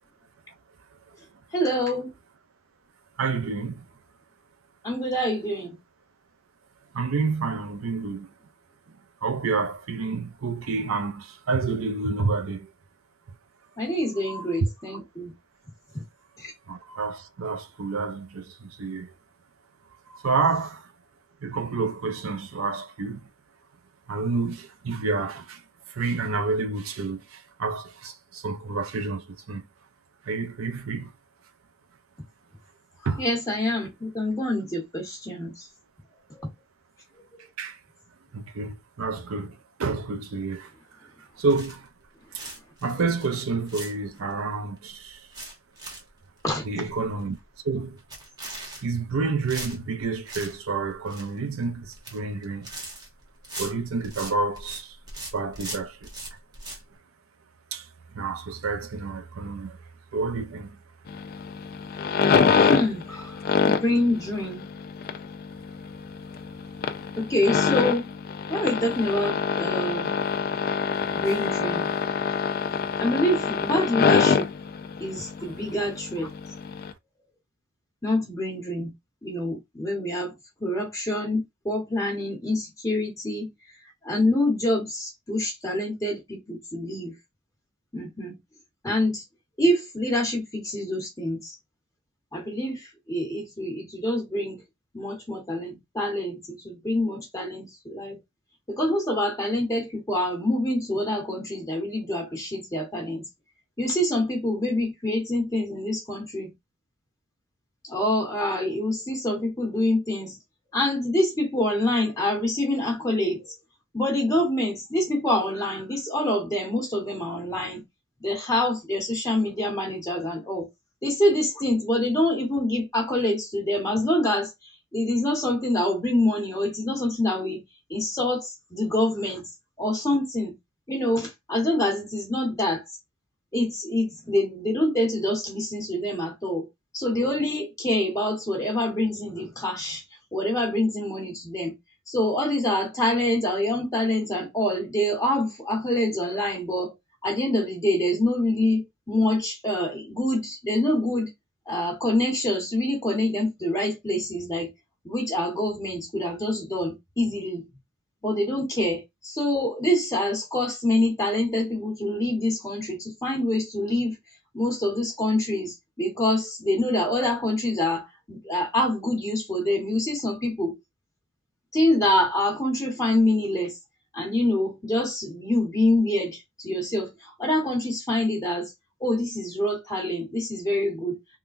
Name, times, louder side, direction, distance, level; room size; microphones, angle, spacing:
voice 1, 1.5-2.1 4.8-5.8 13.8-15.3 15.9-16.0 16.4-16.5 33.2-35.7 36.4-36.5 46.4-46.7 62.7-63.3 63.6-64.7 67.2-68.1 68.5-70.1 71.1-71.9 73.0-74.5 75.0-76.3 78.0-78.9 79.2-80.3 80.6-83.5 84.0-87.1 87.9-88.4 88.8-89.2 89.6-91.5 92.3-94.6 94.9-98.2 98.7-103.3 103.8-106.5 107.8-110.4 110.7-113.5 113.9-117.8 118.2-120.7 121.0-124.5 124.9-127.6 127.9-129.5 129.8-130.5 130.9-132.8 133.5-136.7 136.9-140.0 140.3-141.8 142.1-146.9 147.2-151.3 151.7-154.7 155.0-157.7 158.2-164.1 164.5-170.8 171.7-173.7 174.1-177.1 177.4-178.7 179.0-181.2, left 1 dB, 15° left, 1.3 m, -26 dB
voice 2, 3.2-3.9 6.9-8.3 8.9-12.7 13.3-13.4 14.2-14.4 16.7-19.1 20.1-20.9 21.4-23.3 24.1-29.7 30.2-31.2 33.1-33.2 37.6-37.8 38.3-40.7 41.0-41.9 42.3-42.4 42.8-45.4 46.6-47.4 47.6-48.0 48.8-52.7 53.6-55.0 55.3-56.1 57.7-60.8 75.4-75.5, right 4 dB, 90° right, 0.5 m, -29 dB
sound 1, 41.5-42.0 42.3-44.3 44.8-44.9 45.1-46.1 46.4-46.5 46.9-47.0 47.2-47.5 48.0-49.1 49.5-50.6 50.8-51.4 51.8-52.2 52.4-54.8 55.1-56.8, right 1 dB, 20° right, 1.0 m, -39 dB
sound 2, 61.1-76.9, left 6 dB, 45° left, 0.3 m, -25 dB
3.7 x 2.2 x 2.5 m
head